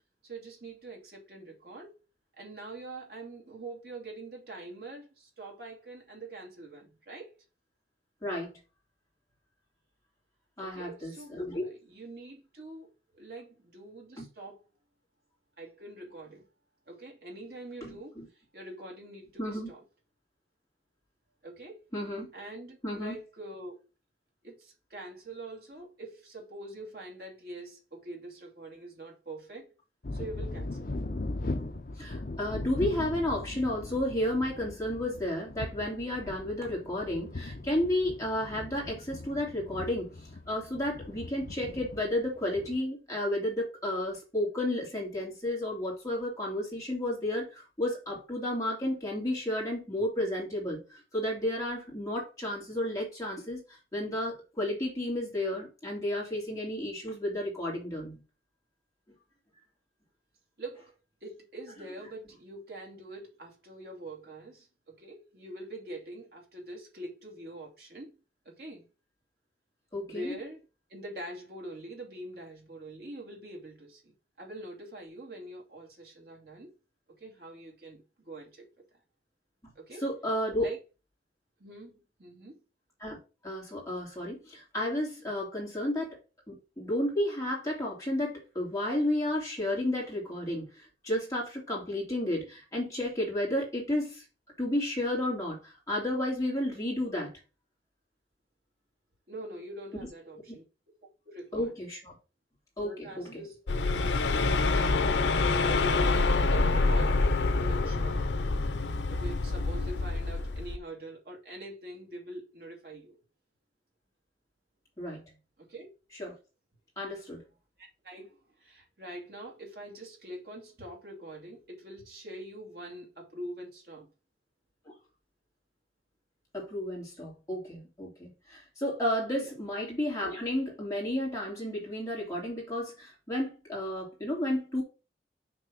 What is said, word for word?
So you just need to accept and record. And now you're, I'm hope you're getting the timer, stop icon, and the cancel one, right? Right. I have Okay, this. so uh, Okay. you need to like do the stop icon recording. Okay, anytime you do, your recording need to be Mm-hmm. stopped. Okay, Mm-hmm. and Mm-hmm. like uh, it's cancel also if suppose you find that yes, okay, this recording is not perfect, so you will cancel. Uh, do we have an option also here? My concern was there that when we are done with the recording, can we uh, have the access to that recording uh, so that we can check it whether the quality, uh, whether the uh, spoken sentences or whatsoever conversation was there was up to the mark and can be shared and more presentable, so that there are not chances or less chances when the quality team is there and they are facing any issues with the recording done. Look, it is there, but you can do it after your work hours. Okay, you will be getting after this click to view option. Okay, Okay. where in the dashboard only, the Beam dashboard only, you will be able to see. I will notify you when your all sessions are done. Okay, how you can go and check with that. Okay, So, uh, do, like, hmm, hmm, Uh, uh, so uh, sorry, I was uh, concerned that don't we have that option that while we are sharing that recording, just after completing it and check it whether it is to be shared or not. Otherwise, we will redo that. no, no, you don't have Please. that option. Record. Okay, sure. Your Okay, task okay. is to record it and share it. Okay, suppose they find out any hurdle or anything, they will notify you. Right. Okay, Sure. Understood. right. Right now, if I just click on stop recording, it will share you one approve and stop. Approve and stop. Okay, okay. So uh, this Okay. might be happening many a times in between the recording because when uh, you know when two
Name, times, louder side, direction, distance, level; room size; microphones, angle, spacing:
voice 1, 0.2-1.9 2.4-7.3 10.6-14.6 15.6-16.5 16.9-19.8 21.4-21.8 22.3-23.8 24.4-29.7 30.1-31.0 60.6-68.1 68.4-68.8 70.1-70.6 70.9-74.1 74.4-76.7 77.2-78.7 79.7-80.0 80.6-80.8 81.6-82.6 99.3-100.6 101.2-101.7 102.8-103.6 104.0-104.4 104.9-108.3 109.1-113.2 115.6-115.9 117.8-124.1 129.4-129.5, right 1 dB, 65° right, 2.5 m, -44 dB
voice 2, 10.6-11.7 14.2-14.3 17.8-18.3 19.4-19.7 21.9-22.3 22.8-23.2 32.0-40.1 40.5-58.1 69.9-70.3 80.0-80.7 83.0-83.2 83.4-86.2 86.5-94.2 94.6-97.3 101.5-102.1 102.8-103.4 115.0-115.2 116.1-116.3 117.0-117.4 124.9-125.0 126.5-134.8, left 1 dB, 20° left, 2.4 m, -32 dB
sound 1, 30.0-42.8, left 2 dB, 50° left, 0.7 m, -39 dB
sound 2, 103.7-110.8, left 3 dB, 90° left, 0.6 m, -26 dB
6.2 x 3.3 x 5.9 m
head